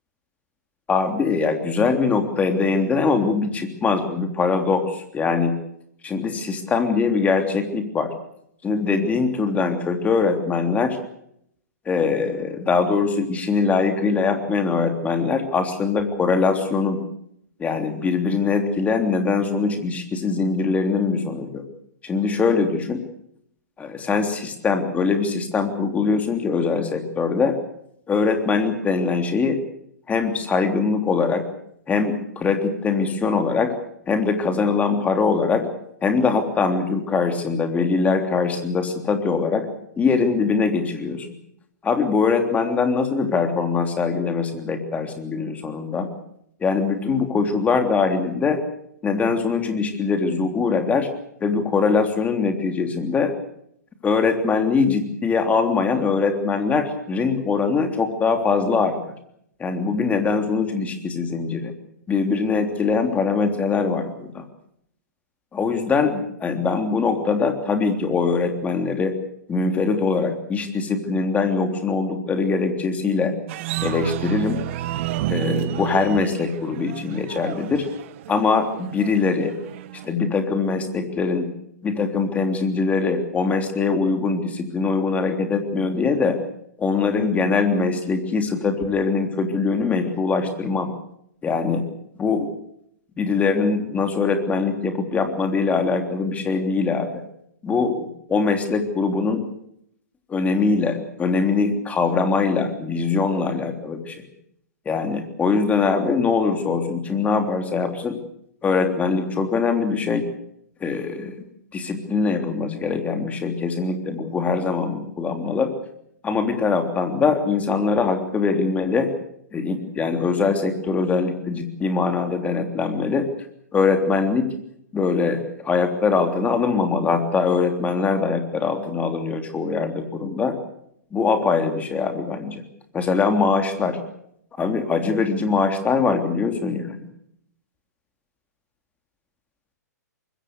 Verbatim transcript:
Abi ya güzel bir noktaya değindin ama bu bir çıkmaz, bu bir paradoks. Yani şimdi sistem diye bir gerçeklik var. Şimdi dediğin türden kötü öğretmenler, eee, daha doğrusu işini layıkıyla yapmayan öğretmenler aslında korelasyonun yani birbirini etkileyen neden sonuç ilişkisi zincirlerinin bir sonucu. Şimdi şöyle düşün. E, Sen sistem, öyle bir sistem kurguluyorsun ki özel sektörde öğretmenlik denilen şeyi hem saygınlık olarak hem pratikte misyon olarak hem de kazanılan para olarak hem de hatta müdür karşısında, veliler karşısında statü olarak yerin dibine geçiriyorsun. Abi bu öğretmenden nasıl bir performans sergilemesini beklersin günün sonunda? Yani bütün bu koşullar dahilinde neden sonuç ilişkileri zuhur eder ve bu korelasyonun neticesinde öğretmenliği ciddiye almayan öğretmenlerin oranı çok daha fazla artar. Yani bu bir neden sonuç ilişkisi zinciri. Birbirini etkileyen parametreler var burada. O yüzden yani ben bu noktada tabii ki o öğretmenleri münferit olarak iş disiplininden yoksun oldukları gerekçesiyle eleştiririm. Ee, bu her meslek grubu için geçerlidir. Ama birileri, işte bir takım mesleklerin bir takım temsilcileri o mesleğe uygun, disipline uygun hareket etmiyor diye de onların genel mesleki statülerinin kötülüğünü meşrulaştırmam. Yani bu birilerinin nasıl öğretmenlik yapıp yapmadığıyla alakalı bir şey değil abi. Bu o meslek grubunun önemiyle, önemini kavramayla, vizyonla alakalı bir şey. Yani o yüzden abi ne olursa olsun, kim ne yaparsa yapsın öğretmenlik çok önemli bir şey. Ee, disiplinle yapılması gereken bir şey. Kesinlikle bu, bu her zaman kullanmalı. Ama bir taraftan da insanlara hakkı verilmeli. Ee, yani özel sektör özellikle ciddi manada denetlenmeli. Öğretmenlik böyle ayaklar altına alınmamalı. Hatta öğretmenler de ayaklar altına alınıyor çoğu yerde, kurumda. Bu apayrı bir şey abi bence. Mesela maaşlar. Abi acı verici maaşlar var biliyorsun yani.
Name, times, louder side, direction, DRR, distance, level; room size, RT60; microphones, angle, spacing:
voice 1, 0.9-5.6 6.0-8.1 8.6-11.0 11.8-17.0 17.6-21.6 22.0-23.0 23.8-27.6 28.1-29.6 30.1-31.4 31.9-33.7 34.1-35.7 36.0-39.7 40.0-41.4 41.8-46.1 46.6-48.6 49.0-51.1 51.4-53.3 54.0-59.0 59.6-61.7 62.1-64.4 65.5-69.1 69.5-73.3 73.8-74.6 75.3-77.9 78.3-79.5 80.0-81.5 81.8-86.4 86.8-90.9 91.4-91.8 92.2-92.5 93.2-97.2 97.6-99.4 100.3-104.3 104.8-108.2 108.6-110.2 110.8-111.4 111.7-115.7 116.2-119.1 119.5-123.3 123.7-124.5 124.9-130.6 131.1-132.6 132.9-134.0 134.6-137.0, left 4 dB, 15° left, 6 dB, 3.3 m, -22 dB
sound 1, 73.5-80.1, right 13 dB, 45° right, 1.3 m, -30 dB
24.0 x 22.5 x 6.7 m, 0.72 s
figure-of-eight pair, 120°, 9 cm